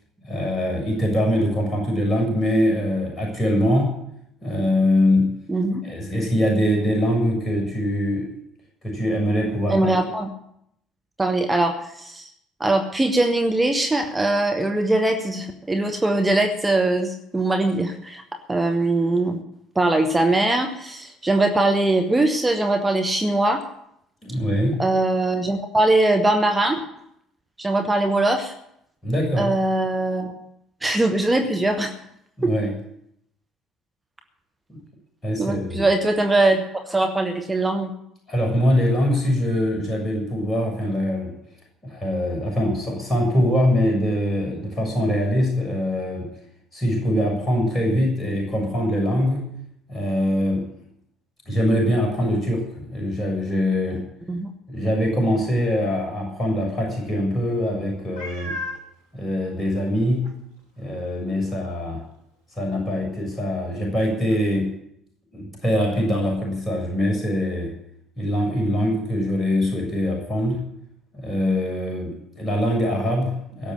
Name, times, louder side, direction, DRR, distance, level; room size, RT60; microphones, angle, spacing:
voice 1, 0.2-3.9 4.4-5.4 5.8-8.3 8.8-10.1 24.2-24.8 29.0-29.5 32.4-32.7 34.7-34.8 35.2-35.8 38.3-41.3 41.8-46.3 46.7-49.5 49.9-50.7 51.5-54.0 54.7-58.6 59.1-60.3 60.8-62.0 62.6-64.7 65.3-67.7 68.2-70.7 71.1-73.7, equal, 25° left, 0 dB, 7.2 m, -23 dB
voice 2, 5.5-5.8 9.7-10.3 11.2-12.3 12.6-18.2 18.5-19.4 19.7-23.6 24.8-26.8 27.6-28.5 29.4-30.3 30.8-31.9 35.4-37.9 54.3-54.5, right 2 dB, 15° right, 5 dB, 1.7 m, -21 dB
Meow, 58.2-58.9 59.6-59.7 60.2-60.3 64.3-64.4, left 2 dB, 85° right, 1.9 m, -33 dB
17.5 x 7.3 x 8.8 m, 0.74 s
figure-of-eight pair, 55°, 0 cm